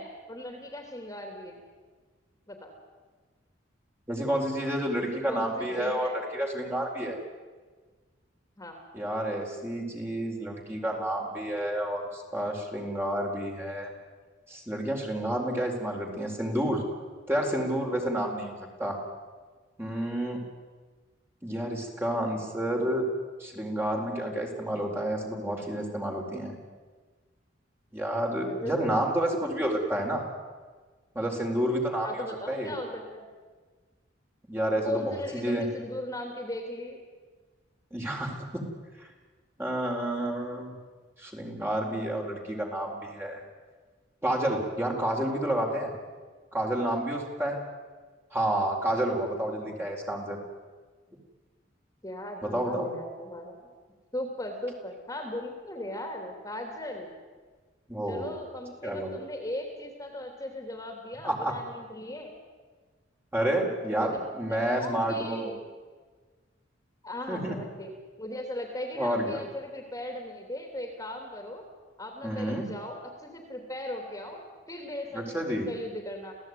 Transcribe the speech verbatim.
और लड़की का श्रृंगार भी है। बताओ। ऐसी कौन सी चीज है जो लड़की का नाम भी है और लड़की का श्रृंगार भी है? हाँ। यार ऐसी चीज लड़की का नाम भी है और उसका श्रृंगार भी है। लड़कियां श्रृंगार में क्या इस्तेमाल करती हैं? सिंदूर। तो यार सिंदूर वैसे नाम नहीं हो सकता। हम्म। यार इसका आंसर, श्रृंगार में क्या क्या इस्तेमाल होता है? ऐसे तो बहुत चीजें इस्तेमाल होती हैं यार। यार नाम तो वैसे कुछ भी हो सकता है ना, मतलब सिंदूर भी तो नाम हाँ ही हो तो सकता बताओ है ये। क्या हो सकता है। यार ऐसे तो कौन सी बहुत सी लड़की चीजें। तुमने सिंदूर नाम की देख ली। यार अ, श्रृंगार भी है और लड़की का नाम भी है। काजल, यार काजल भी तो लगाते हैं। काजल नाम भी हो सकता है। हाँ काजल होगा, बताओ जल्दी क्या है इसका आंसर। क्या बताओ दिमाग बताओ। है यार तुम्हारा। सुपर सुपर, हाँ बिल्कुल यार, काजल। ओ, चलो, कम से कम चलो। तुमने एक चीज का तो अच्छे से जवाब दिया बिना हिंट लिए। अरे यार, मुझे लगता मैं है स्मार्ट हूँ। कि हाँ हाँ समझ गई। मुझे ऐसा लगता है कि ना और क्या। कि थोड़ी प्रिपेयर्ड नहीं थे, तो एक काम करो। आप ना पहले हम्म। जाओ अच्छे से प्रिपेयर होके आओ, फिर मेरे साथ इस अच्छा क्विज जी। का युद्ध करना।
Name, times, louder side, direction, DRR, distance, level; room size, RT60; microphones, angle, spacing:
voice 1, 0.0-1.6 2.5-2.7 5.3-6.2 8.6-8.8 28.4-29.1 32.0-33.2 34.8-37.0 49.6-49.9 52.0-53.6 54.1-57.1 58.1-62.3 63.9-64.2 64.7-65.4 67.0-67.9 68.2-71.6 72.0-74.4 74.7-76.3, left 1 dB, 20° left, 4 dB, 3.3 m, -38 dB
voice 2, 4.1-7.2 8.9-13.9 14.5-16.8 17.3-19.0 19.8-20.4 21.4-23.1 23.4-26.6 27.9-30.2 31.1-32.7 34.5-35.7 37.9-38.6 39.0-39.1 39.6-40.7 41.2-43.4 44.2-45.9 46.5-47.6 48.3-50.4 52.4-52.9 57.9-58.4 58.8-59.1 61.2-61.5 63.3-65.5 67.3-67.6 69.0-69.4 72.2-72.7 75.1-75.7, right 1 dB, 10° right, 0 dB, 4.2 m, -30 dB
28.0 x 17.0 x 9.5 m, 1.4 s
head